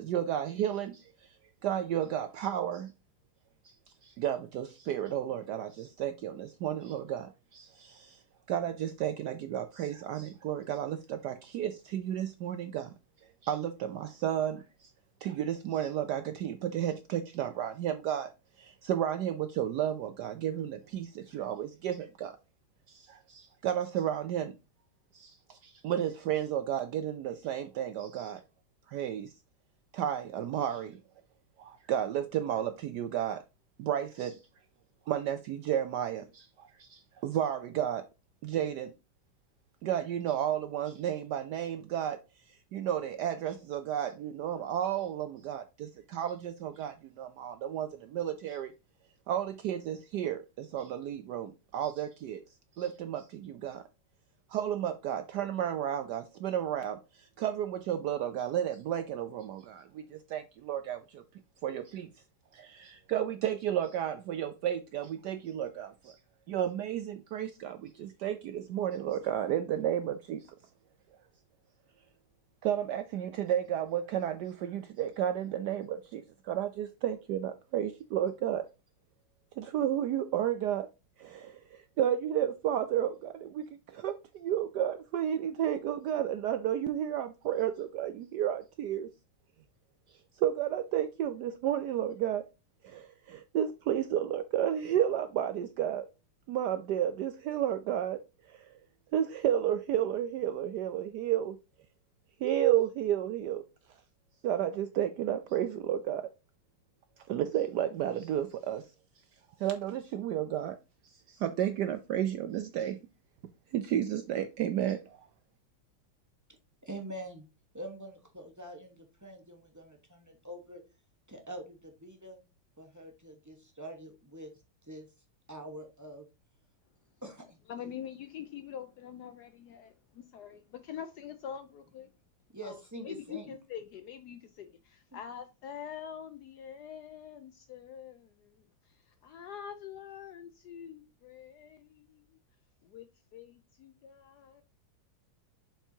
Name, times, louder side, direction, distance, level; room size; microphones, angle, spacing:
voice 1, 0.0-1.4 1.6-2.9 3.6-3.7 4.0-8.2 8.5-12.9 13.4-14.9 15.2-18.3 18.6-22.4 22.9-24.5 25.1-28.4 28.9-29.3 29.9-31.0 31.6-33.4 33.8-34.4 35.1-38.1 38.4-38.9 39.8-42.2 42.5-48.7 49.3-52.4 52.8-53.8 54.5-61.2 61.6-62.1 62.5-66.2 66.5-70.5 72.6-78.6 79.6-80.9 81.2-89.1 90.4-92.4 92.8-96.1 96.5-98.2 98.5-98.7 99.1-101.6 102.4-103.6 104.4-106.3 107.3-108.9 109.6-110.8 111.0-113.0 113.7-115.3, right 10 dB, 80° right, 0.9 m, -32 dB
voice 2, 116.8-117.4 117.7-120.8 121.3-122.4 122.8-124.5 124.8-125.1 125.5-126.3 127.2-127.9 132.5-133.6 135.1-135.2, right 1 dB, 15° right, 0.8 m, -45 dB
voice 3, 127.7-132.1 132.6-132.8 133.0-142.3 142.8-143.1 143.3-144.6, left 8 dB, 75° left, 0.9 m, -45 dB
7.3 x 5.4 x 2.7 m
omnidirectional pair, 2.3 m